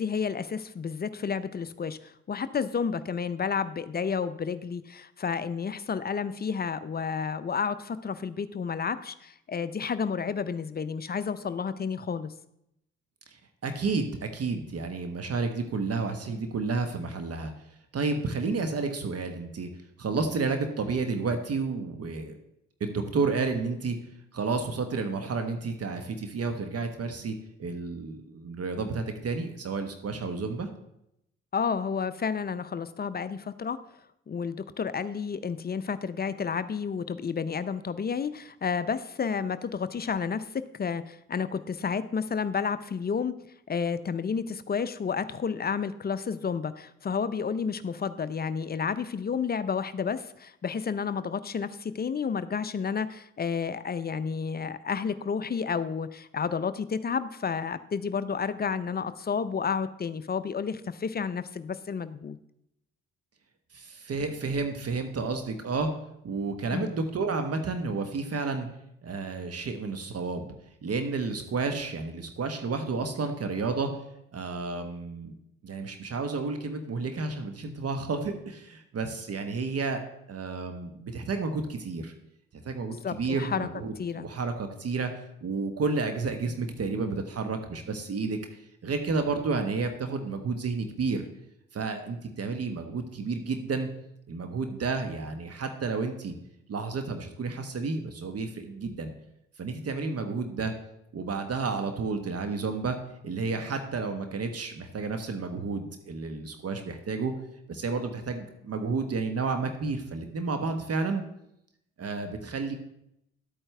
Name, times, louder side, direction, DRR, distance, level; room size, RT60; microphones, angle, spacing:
voice 1, 0.0-12.3 31.5-33.8 34.3-43.3 43.7-62.4 66.7-67.0 83.0-83.7 84.0-84.3, left 6 dB, 25° left, 13 dB, 0.6 m, -31 dB
voice 2, 13.3-17.5 17.9-19.7 20.0-22.4 22.8-24.0 24.3-30.7 63.7-65.9 66.2-68.7 69.0-70.6 70.8-73.9 74.3-75.3 75.6-80.0 80.3-82.1 82.6-85.1 85.4-91.3 91.7-93.9 94.3-96.3 96.7-99.1 99.6-100.7 101.1-103.0 103.2-107.3 107.7-111.2 112.0-112.7, right 4 dB, 45° right, 7 dB, 1.2 m, -31 dB
11.0 x 8.7 x 3.4 m, 0.79 s
figure-of-eight pair, 40°, 35 cm